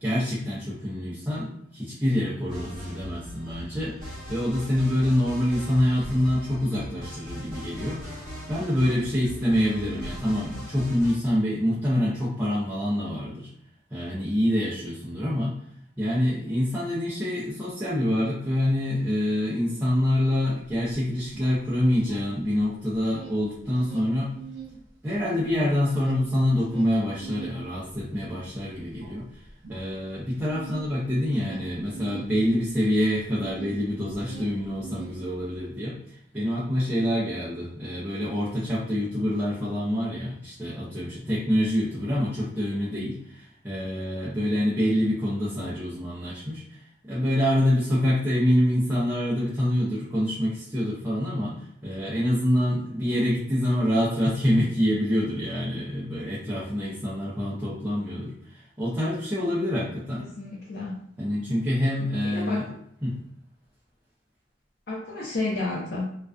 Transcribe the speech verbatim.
gerçekten çok ünlüysen hiçbir yere korumasın demezsin bence. Ve o da seni böyle normal insan hayatından çok uzaklaştırır gibi geliyor. Ben de böyle bir şey istemeyebilirim ya. Tamam, çok ünlüysen ve muhtemelen çok paran falan da vardır. Yani iyi de yaşıyorsundur ama yani insan dediğin şey sosyal bir varlık ve hani e, insanlarla gerçek ilişkiler kuramayacağın bir noktada olduktan sonra herhalde bir yerden sonra bu sana dokunmaya başlar ya, rahatsız etmeye başlar gibi geliyor. Ee, bir taraftan da bak dedin ya hani mesela belli bir seviyeye kadar belli bir dozajda ünlü olsam güzel olabilir diye. Benim aklıma şeyler geldi. Ee, böyle orta çapta YouTuber'lar falan var ya, işte atıyorum işte teknoloji YouTuber ama çok da ünlü değil. Ee, böyle hani belli bir konuda sadece uzmanlaşmış. Ya böyle arada bir sokakta eminim insanlar arada bir tanıyordur, konuşmak istiyordur falan ama e, en azından bir yere gittiği zaman rahat rahat yemek yiyebiliyordur yani. Böyle etrafında insanlar falan toplanmıyordur. O tarz bir şey olabilir hakikaten. Kesinlikle. Hani çünkü hem... E... Ya bak, aklıma şey geldi.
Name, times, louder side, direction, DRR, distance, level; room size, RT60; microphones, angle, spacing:
voice 1, 0.0-8.0 8.5-13.5 13.9-15.6 16.0-24.3 25.0-29.3 29.7-46.8 47.1-60.2 61.2-62.7 63.0-63.2, left 1 dB, 10° right, -10 dB, 0.5 m, -26 dB
sound 1, 2.5-11.1, equal, 45° right, 0.9 m, -40 dB
sound 2, 20.3-20.4 20.6-22.6 22.9-24.8 25.1-33.8 34.1-35.6, right 6 dB, 80° right, 0.5 m, -43 dB
voice 2, 60.2-61.0 62.2-62.7 64.9-66.2, left 2 dB, 60° left, -6 dB, 0.5 m, -31 dB
2.4 x 2.2 x 2.3 m, 0.69 s
head